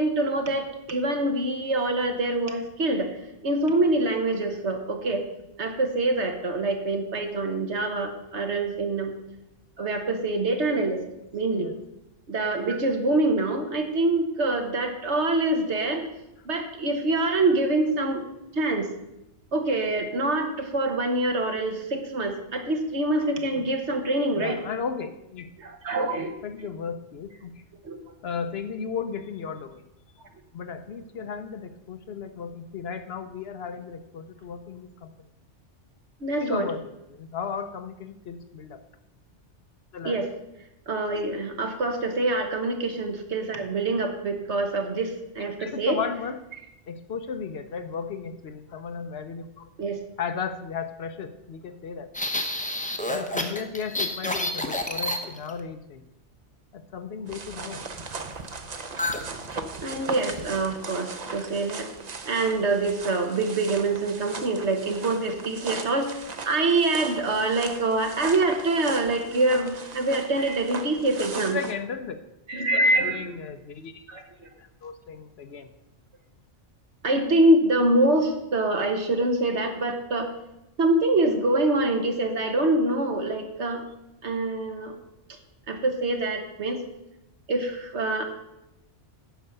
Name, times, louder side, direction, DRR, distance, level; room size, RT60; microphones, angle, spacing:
voice 1, 0.0-3.1 3.4-5.2 5.6-9.2 9.8-11.0 11.3-11.7 12.3-16.1 16.4-18.2 18.5-18.9 19.5-24.6 25.6-26.3 27.8-28.0 36.2-36.7 40.0-40.3 40.9-46.0 49.8-50.0 59.8-61.9 62.3-71.6 72.5-73.3 74.1-74.2 77.0-80.3 80.8-83.8 84.2-85.0 85.7-86.8 87.5-88.3, right 2 dB, 65° right, 5 dB, 1.5 m, -25 dB
voice 2, 24.3-25.5 26.2-27.6 28.2-29.8 30.5-35.2 36.4-36.8 37.1-38.8 39.9-40.2 45.6-46.4 46.9-49.7 50.2-52.1 53.1-56.0 56.7-57.8 71.3-72.2 73.0-74.2 74.6-75.7, left 6 dB, 60° left, 9 dB, 0.9 m, -35 dB
sound 1, 52.1-55.6 59.0-59.3 59.5-59.8 60.2-60.6, left 1 dB, 10° left, 0.6 m, -29 dB
sound 2, 57.3-71.7, right 4 dB, 40° right, 0.8 m, -38 dB
9.3 x 5.7 x 6.6 m, 0.90 s
omnidirectional pair, 1.3 m